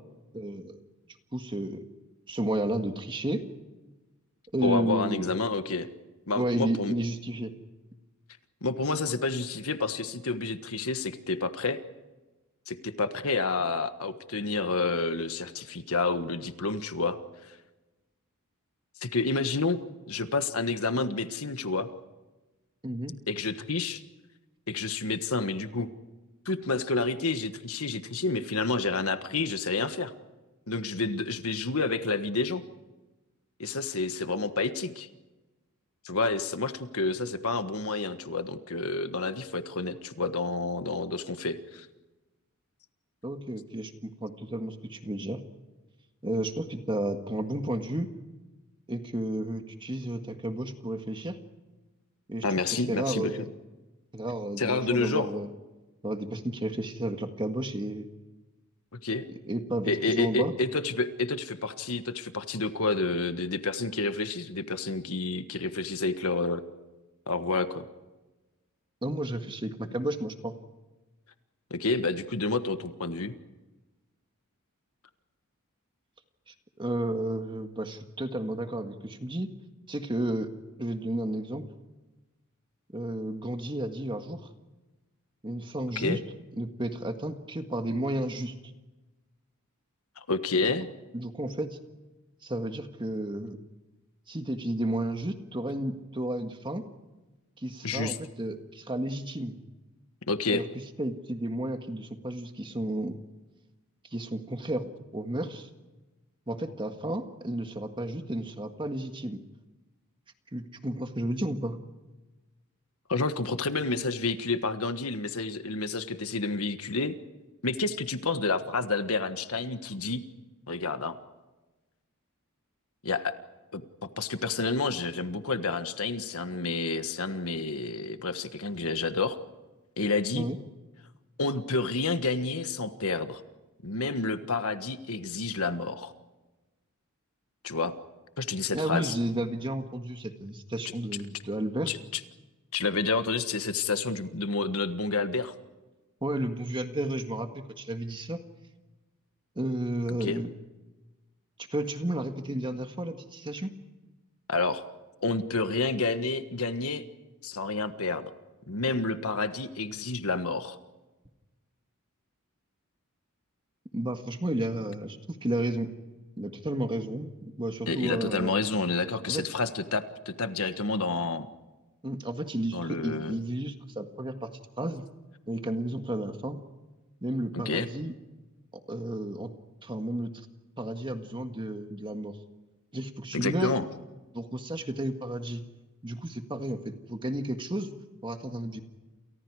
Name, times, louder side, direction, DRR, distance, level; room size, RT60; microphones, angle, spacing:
voice 1, 0.3-0.8 1.3-1.8 2.3-3.4 4.5-5.3 6.4-7.5 22.8-23.2 43.2-45.4 46.2-48.1 48.9-51.4 52.3-52.4 52.9-53.5 54.1-55.5 56.0-58.1 59.5-60.5 69.0-70.6 76.5-79.5 79.9-80.5 80.8-81.7 82.9-84.5 85.4-86.2 86.6-88.5 90.7-90.8 91.1-91.8 92.4-93.6 94.3-96.8 97.6-99.6 100.5-100.6 101.0-103.1 104.1-105.7 106.5-109.4 110.5-111.8 130.4-130.6 138.7-141.9 146.2-148.4 149.6-150.5 151.7-153.7 163.9-165.9 166.4-168.5 169.3-169.5 172.0-175.1 175.5-176.6 177.2-178.1 178.7-179.5 179.8-180.5 180.8-182.4 182.9-183.7 184.3-185.6 186.0-187.9 188.2-188.8, right 1 dB, 20° right, 6 dB, 1.7 m, -32 dB
voice 2, 4.6-5.9 6.3-6.9 8.6-11.8 12.7-17.2 17.4-17.6 19.0-19.8 20.1-21.9 23.3-24.0 24.7-25.9 26.4-30.1 30.7-32.6 33.6-35.1 36.0-41.9 52.4-53.3 54.6-55.3 59.0-59.3 59.8-66.6 67.3-67.9 71.7-73.3 85.9-86.2 90.2-90.9 97.8-98.2 100.3-100.6 113.1-117.2 117.6-120.2 120.7-121.2 123.0-123.3 123.7-123.8 124.2-129.4 130.0-130.5 131.4-133.4 133.8-136.1 137.6-137.9 138.4-139.1 141.9-142.2 142.7-145.5 150.1-150.4 154.5-154.8 155.2-157.0 157.4-158.3 158.7-160.8 167.9-171.5 172.7-173.3 177.5-177.9 183.3-183.9, left 3 dB, 80° left, 10 dB, 1.5 m, -29 dB
29.0 x 28.5 x 4.9 m, 1.1 s
head